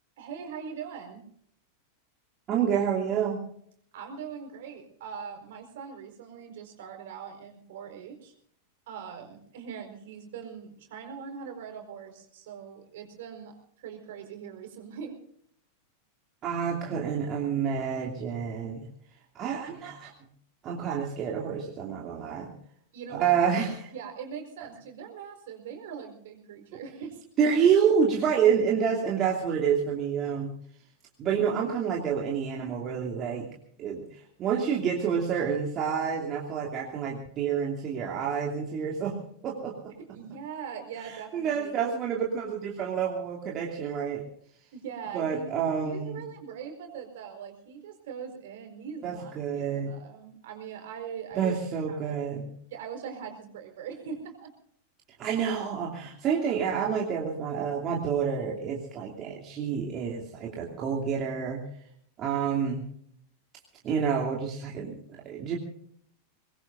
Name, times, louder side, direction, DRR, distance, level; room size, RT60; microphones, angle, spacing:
voice 1, 0.2-1.2 3.9-8.3 8.9-15.2 22.9-23.3 23.9-27.2 40.0-41.9 44.7-45.5 45.8-51.6 51.9-52.2 52.7-54.5, right 7 dB, 55° right, 4 dB, 4.6 m, -41 dB
voice 2, 2.5-3.4 16.4-18.8 19.3-20.1 20.6-22.5 23.1-23.9 27.4-30.5 31.2-33.5 33.8-39.2 39.4-39.7 41.0-44.2 45.1-46.3 49.0-49.9 51.4-52.5 55.2-61.6 62.2-62.8 63.8-65.6, right 7 dB, 30° right, -2 dB, 2.8 m, -28 dB
23.5 x 20.5 x 2.6 m, 0.65 s
figure-of-eight pair, 90°, 0 cm